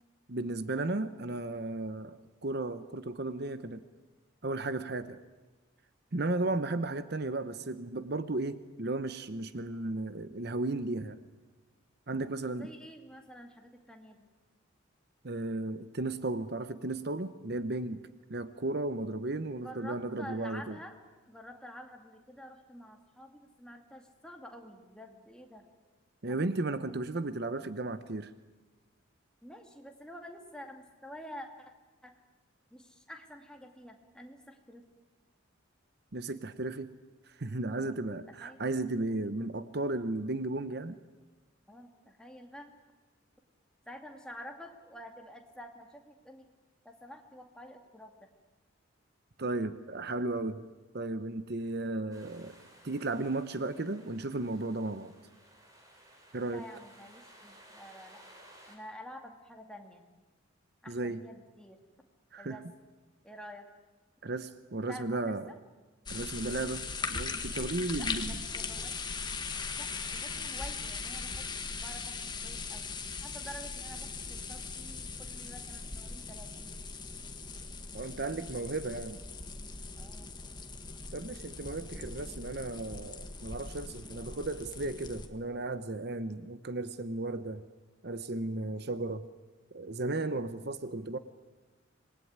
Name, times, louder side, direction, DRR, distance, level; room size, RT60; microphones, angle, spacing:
voice 1, 0.3-3.8 4.4-5.2 6.1-11.2 12.1-12.7 15.2-18.0 18.3-20.8 26.2-28.3 36.1-36.9 37.3-41.0 49.4-50.6 50.9-52.5 52.8-55.1 56.3-56.6 60.9-61.2 62.3-62.6 64.2-65.5 66.1-68.4 77.9-79.2 81.1-87.6 88.0-89.3 89.7-91.2, right 2 dB, 55° right, 12 dB, 0.9 m, -35 dB
voice 2, 12.6-14.3 19.6-20.9 21.3-25.7 26.3-26.5 29.4-31.7 32.0-32.2 32.7-34.9 37.8-38.0 38.3-38.6 41.7-42.7 43.9-46.5 46.8-48.3 56.5-58.3 58.7-60.1 60.8-61.8 62.4-62.6 63.2-63.7 64.9-65.6 67.9-68.9 69.8-72.9 73.2-76.6 80.0-80.3, equal, 5° left, 3 dB, 2.4 m, -49 dB
sound 1, 52.1-58.8, right 1 dB, 15° right, 4.9 m, -57 dB
sound 2, 66.1-85.3, left 4 dB, 20° left, 1.7 m, -39 dB
26.5 x 20.5 x 9.6 m, 1.2 s
head